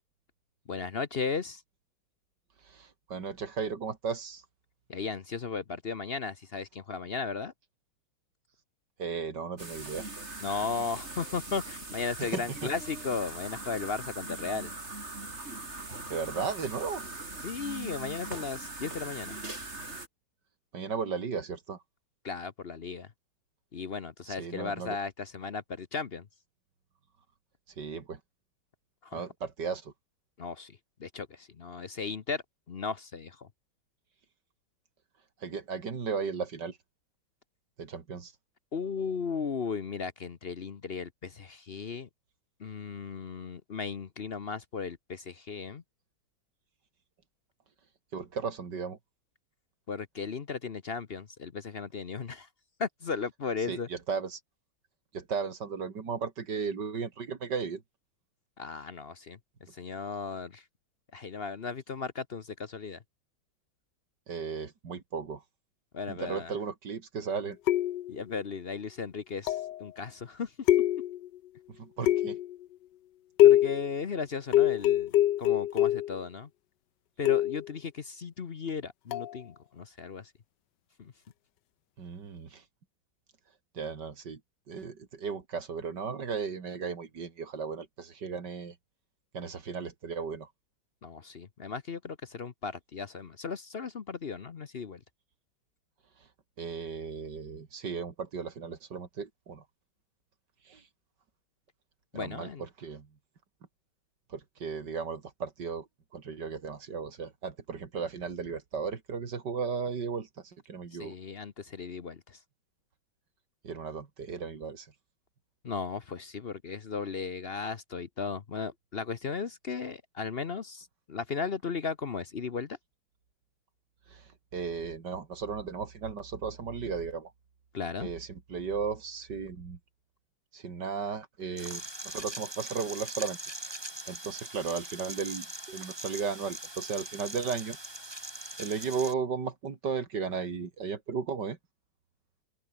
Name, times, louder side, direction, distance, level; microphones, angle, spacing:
voice 1, 0.7-1.6 4.9-7.5 10.4-14.7 17.4-19.4 22.2-23.1 23.7-26.3 29.0-29.2 30.4-33.5 38.7-42.1 42.6-45.8 49.9-52.5 52.8-53.9 58.6-59.4 59.7-60.6 61.1-63.0 65.9-66.5 68.1-70.5 73.4-75.1 75.4-76.5 77.2-80.3 81.0-81.1 91.0-95.0 102.1-102.6 111.0-112.4 115.6-122.8 127.7-128.1, left 5 dB, 45° left, 0.8 m, -36 dB
voice 2, 2.6-4.4 9.0-10.1 12.2-12.7 16.1-17.0 20.7-21.8 24.3-25.0 27.8-28.2 29.1-29.9 35.4-36.8 37.8-38.3 48.1-49.0 53.7-54.4 55.1-57.8 64.3-65.4 66.1-67.6 71.8-72.4 82.0-82.6 83.7-84.4 84.7-88.7 89.3-90.5 96.6-99.6 100.7-100.8 102.1-103.1 104.3-105.9 106.1-111.1 113.6-114.9 124.1-127.3 128.0-129.8 130.5-133.4 134.1-137.8 138.6-141.6, right 5 dB, 55° right, 2.9 m, -35 dB
sound 1, 9.6-20.1, right 2 dB, 30° right, 4.3 m, -41 dB
sound 2, 67.7-68.2 69.5-69.8 70.7-71.3 72.1-72.6 73.4-73.9 74.5-76.2 77.3-77.7 79.1-79.3, left 13 dB, 65° left, 1.3 m, -24 dB
sound 3, 131.6-139.1, right 1 dB, 10° right, 2.8 m, -41 dB
omnidirectional pair, 2.2 m